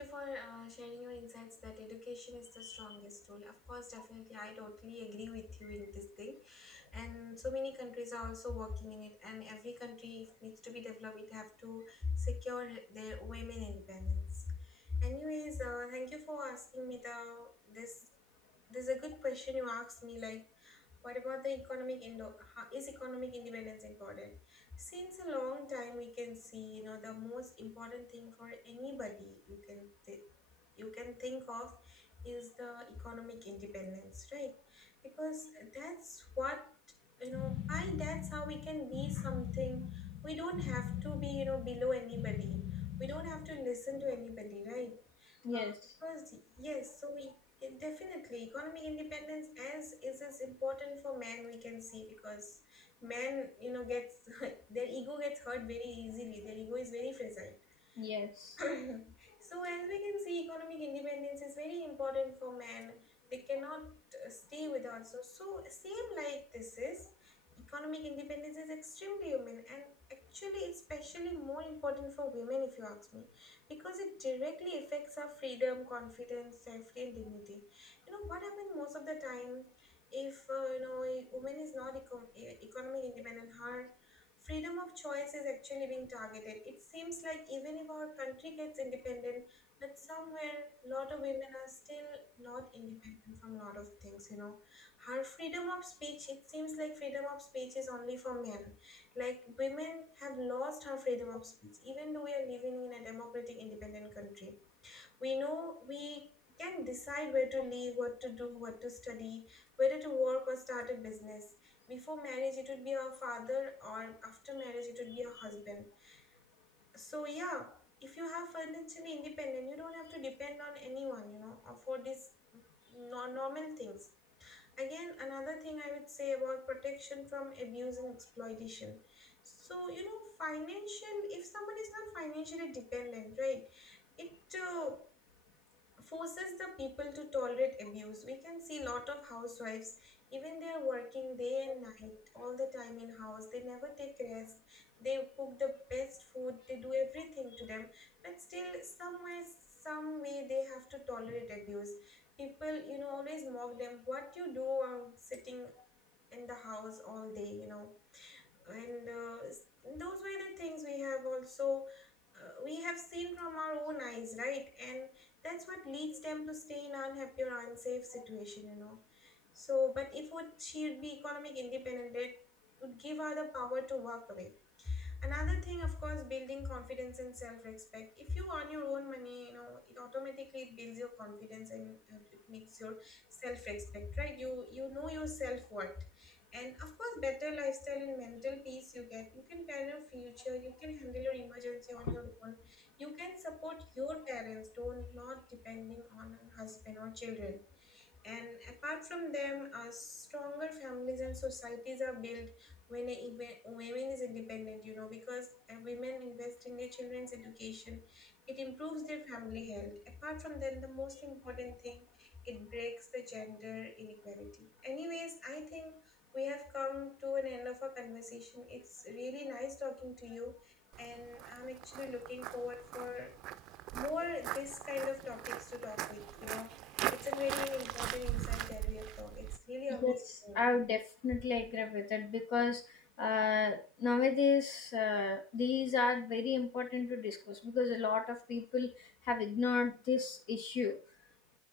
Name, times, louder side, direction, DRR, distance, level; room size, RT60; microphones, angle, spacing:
voice 1, 0.0-17.9 18.7-30.2 30.8-36.7 37.2-45.7 46.0-47.3 47.6-57.5 57.9-58.0 58.6-104.5 104.8-116.3 116.9-122.3 122.5-122.6 122.9-124.1 124.4-135.1 136.0-149.5 149.8-155.8 156.3-159.6 159.8-172.5 172.8-174.5 174.8-223.4 223.9-230.2 230.4-230.7, left 3 dB, 30° left, 1 dB, 4.9 m, -42 dB
voice 2, 2.6-3.0 45.4-45.7 58.0-58.6 230.0-230.1 230.6-241.0, left 5 dB, 60° left, 6 dB, 1.9 m, -33 dB
sound 1, 37.3-43.6, left 12 dB, 45° left, 0.5 m, -41 dB
Walk footsteps, 220.9-229.6, right 15 dB, 50° right, 0.5 m, -41 dB
10.0 x 3.6 x 5.7 m, 0.34 s
hypercardioid pair, 85°, 0 cm